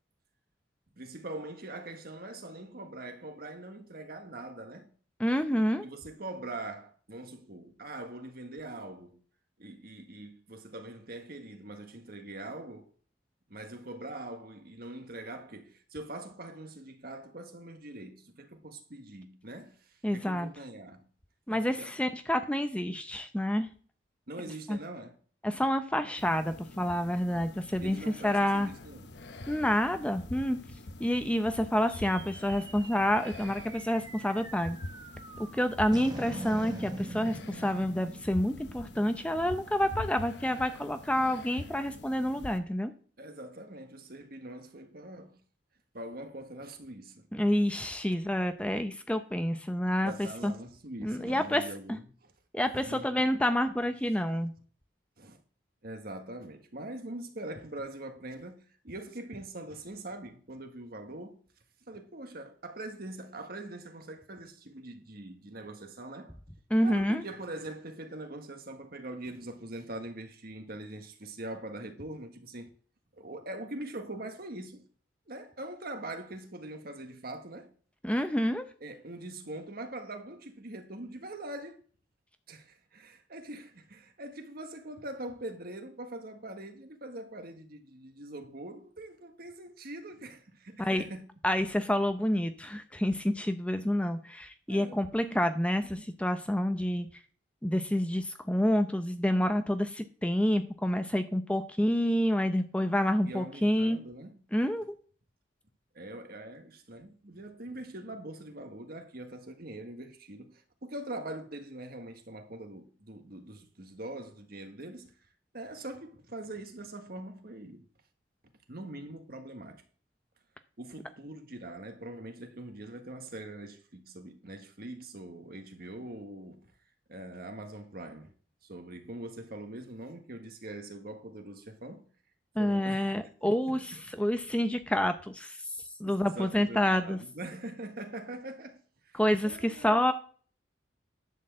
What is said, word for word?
Principalmente a questão não é só nem cobrar, é cobrar e não entregar nada, né? Porque Uhum. você cobrar, vamos supor, ah, eu vou lhe vender algo, e, e, e você talvez não tenha querido, mas eu te entreguei algo, mas eu cobrar algo e não entregar, porque se eu faço parte de um sindicato, quais são meus direitos? O que é que eu posso pedir, né? O que é que eu vou Exato. ganhar? É Mas esse porque sindicato não existe, né? não existe, não é? É só uma fachada, para falar a verdade, para ser E bem eles não prestam sincera. serviço nenhum. Nada. Hum. E, e você fala assim, ah, a pessoa responsável, tomara que a pessoa responsável pague. O que eu, a minha impressão é que a pessoa responsável deve ser muito importante, e ela nunca vai pagar, vai, ter, vai colocar alguém para responder no lugar, entendeu? Exatamente, os seis bilhões foi para alguma conta na Suíça. Ixi, é, é isso que eu penso, né? A Já está pessoa, lá na Suíça, e, a lá de pessoa, algum. e a pessoa também não tá mais por aqui, não. Exatamente. Mas vamos esperar que o Brasil aprenda. E eu fiquei pensando assim, sabe? Quando eu vi o valor, falei, poxa, a presidência, a presidência consegue fazer esse tipo de, de, de negociação, né? Ela não Uhum. podia, por exemplo, ter feito a negociação para pegar o dinheiro dos aposentados e investir em inteligência artificial para dar retorno. Tipo assim, o, é, o que me chocou mais foi isso. Né? É um trabalho que eles poderiam fazer de fato, né? Uhum. É um desconto, mas para dar algum tipo de retorno de verdade. É tipo, é tipo você contratar um pedreiro para fazer uma parede, ele fazer a parede de, de, de isopor, não tem, não tem sentido. Aí, aí você falou bonito, tem sentido mesmo não. E é complicado, né? Essa situação de desses descontos e demorar todo esse tempo, começa aí com um pouquinho, aí depois vai mais um E pouquinho. aumentando, né? Hum, É, é estranho. Podia ter investido na bolsa de valores, aqui ó, tá seu dinheiro investido. Porque o trabalho deles não é realmente tomar conta do, do, do, dos, dos idosos, do dinheiro deles. É, só que fazer isso dessa forma foi, no mínimo, problemático. O futuro dirá, né? Provavelmente daqui a uns dias vai ter uma série na Netflix sobre Netflix ou H B O ou eh, Amazon Prime sobre, como você falou mesmo o nome, que eu disse que ia ser igual Poderoso Chefão. Foi- é, ou os, os sindicatos dos Os aposentados, aposentados, né? Coisas que só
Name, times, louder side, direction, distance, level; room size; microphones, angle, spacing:
voice 1, 1.0-4.9 5.8-9.2 9.6-12.9 13.5-21.1 21.5-21.9 24.3-25.1 27.8-29.1 43.2-45.4 45.9-47.3 50.0-52.3 52.8-53.4 54.1-54.2 55.2-55.4 55.8-61.4 61.9-66.4 66.8-72.7 73.1-74.8 75.3-77.7 78.8-81.8 82.5-91.3 94.7-95.0 103.2-104.3 105.9-115.1 115.5-117.9 118.7-119.8 120.8-126.7 127.1-128.3 128.6-132.1 132.6-134.1 136.0-140.1, right 1 dB, 55° right, 1.6 m, -43 dB
voice 2, 5.2-5.8 20.0-20.5 21.5-23.7 24.7-24.8 25.4-28.0 28.2-28.7 29.5-30.6 31.0-34.8 35.4-42.9 47.3-50.5 51.0-51.7 52.5-54.5 66.7-67.2 78.0-78.7 90.8-91.0 91.4-97.1 97.6-104.0 104.5-104.8 132.6-135.6 136.0-137.2 139.1-140.1, equal, 5° left, 0.6 m, -28 dB
sound 1, 26.2-42.6, left 2 dB, 65° left, 0.9 m, -45 dB
sound 2, 31.9-40.5, right 1 dB, 25° right, 1.3 m, -44 dB
11.0 x 4.6 x 7.5 m
head